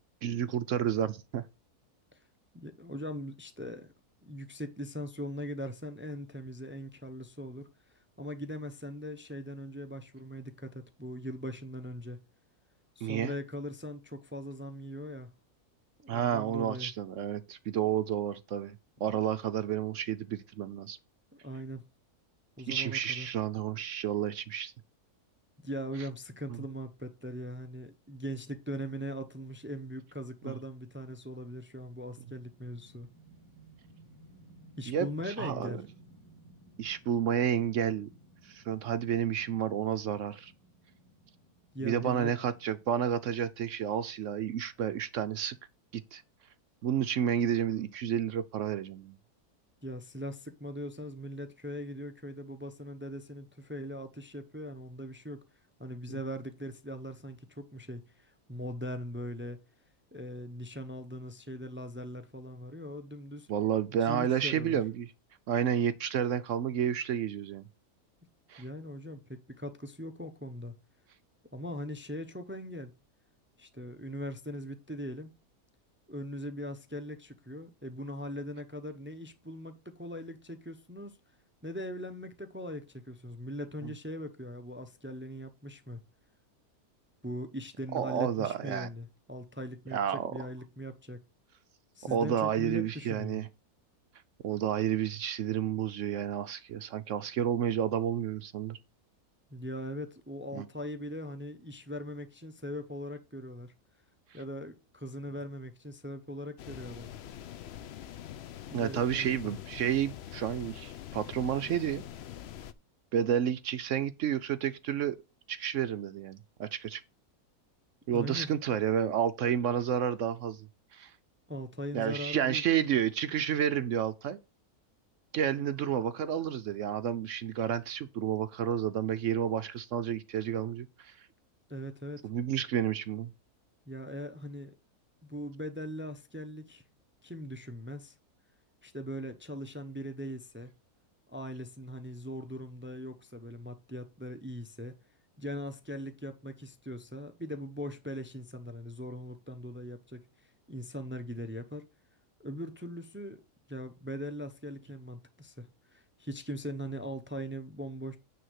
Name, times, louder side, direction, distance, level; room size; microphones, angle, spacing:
voice 1, 0.2-1.4 13.0-13.3 16.1-18.8 19.0-21.0 22.7-24.7 26.5-26.6 30.4-30.5 34.9-35.8 36.8-38.1 38.4-40.5 41.8-45.6 45.9-46.2 46.8-49.2 56.1-56.2 63.5-65.1 65.5-67.7 68.5-68.6 87.9-88.9 89.9-90.3 92.1-93.5 94.4-98.8 100.5-100.6 108.7-112.0 113.1-115.2 115.5-117.0 118.1-121.1 121.9-124.4 125.3-131.2 132.2-133.3, right 9 dB, 65° right, 0.8 m, -30 dB
voice 2, 2.5-3.9 4.2-7.7 8.2-12.2 13.0-15.3 16.0-16.9 19.0-19.1 21.3-21.8 22.6-23.3 25.6-33.1 34.8-35.8 41.7-42.3 49.8-55.4 55.8-59.6 60.1-63.5 63.9-64.8 68.6-70.7 71.5-72.9 73.6-75.3 76.1-81.2 81.6-86.0 87.2-91.2 92.0-93.4 99.5-103.7 104.3-107.1 108.7-109.6 118.1-118.5 121.5-122.6 131.7-132.2 133.9-134.8 135.2-136.8 137.2-138.1 138.8-140.7 141.3-145.0 145.4-151.8 152.4-153.4 153.7-158.2, equal, 15° right, 0.3 m, -40 dB
sound 1, 32.1-44.2, right 1 dB, 10° left, 2.4 m, -58 dB
sound 2, 106.6-112.7, left 11 dB, 65° left, 0.6 m, -44 dB
9.3 x 3.5 x 6.3 m
omnidirectional pair, 1.6 m